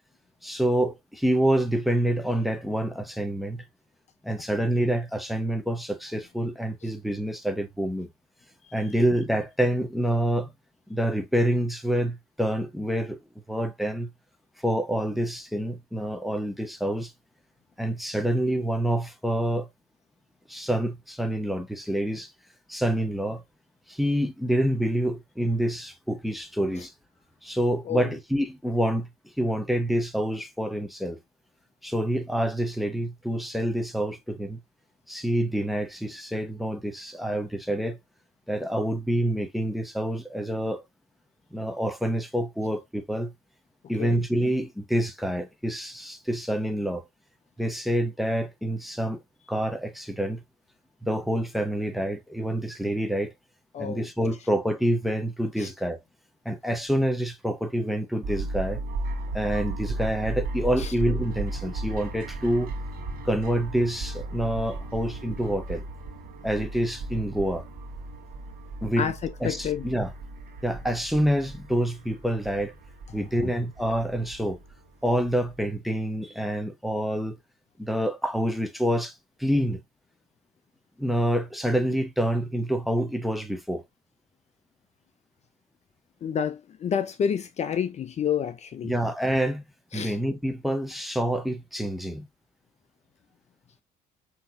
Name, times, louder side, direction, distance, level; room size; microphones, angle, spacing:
voice 1, 0.4-3.6 4.2-8.1 8.7-10.5 10.9-13.2 13.5-14.1 14.6-17.1 17.8-19.7 20.5-22.3 22.7-23.4 23.9-26.9 27.4-29.1 29.4-31.2 31.8-34.6 35.1-38.0 38.5-40.8 41.5-43.3 43.9-47.1 47.6-49.2 49.5-50.4 51.0-53.3 53.8-56.0 56.4-58.8 59.3-62.7 63.2-65.8 66.4-67.7 68.8-69.1 69.4-70.1 70.6-72.7 73.1-74.6 75.0-77.4 77.8-79.1 79.4-79.8 81.0-83.8 88.8-89.6 89.9-92.3, right 1 dB, ahead, 0.8 m, -27 dB
voice 2, 53.7-54.1 55.6-55.7 60.8-60.9 69.0-69.9 73.4-73.5 86.2-88.9 89.9-90.2, left 8 dB, 40° left, 0.5 m, -29 dB
sound 1, 58.2-75.8, right 2 dB, 60° right, 1.5 m, -36 dB
5.8 x 2.9 x 2.6 m
cardioid pair, 110°, 17 cm